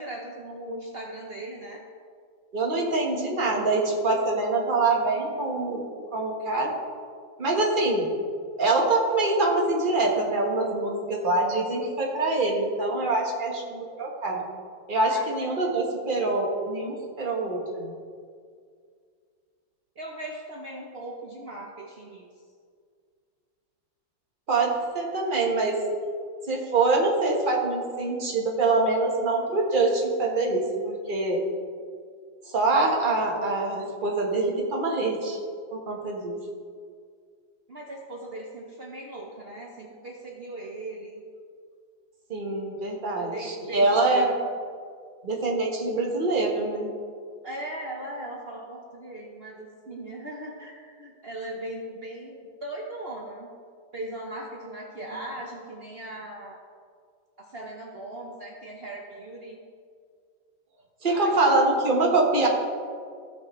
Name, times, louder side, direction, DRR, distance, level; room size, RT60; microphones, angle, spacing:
voice 1, 0.0-1.8 15.1-15.2 20.0-22.3 37.7-41.2 43.1-44.5 47.4-53.5 53.9-56.6 57.4-59.6 61.0-61.5, right 1 dB, 50° right, -2 dB, 0.7 m, -38 dB
voice 2, 2.5-5.9 6.1-6.7 7.4-8.1 8.6-14.4 14.9-17.9 24.5-25.8 26.4-31.4 32.5-35.4 35.7-36.3 42.3-44.3 45.2-46.9 61.0-62.5, right 2 dB, 30° right, -1 dB, 1.2 m, -25 dB
15.5 x 5.2 x 3.1 m, 2.1 s
omnidirectional pair, 2.0 m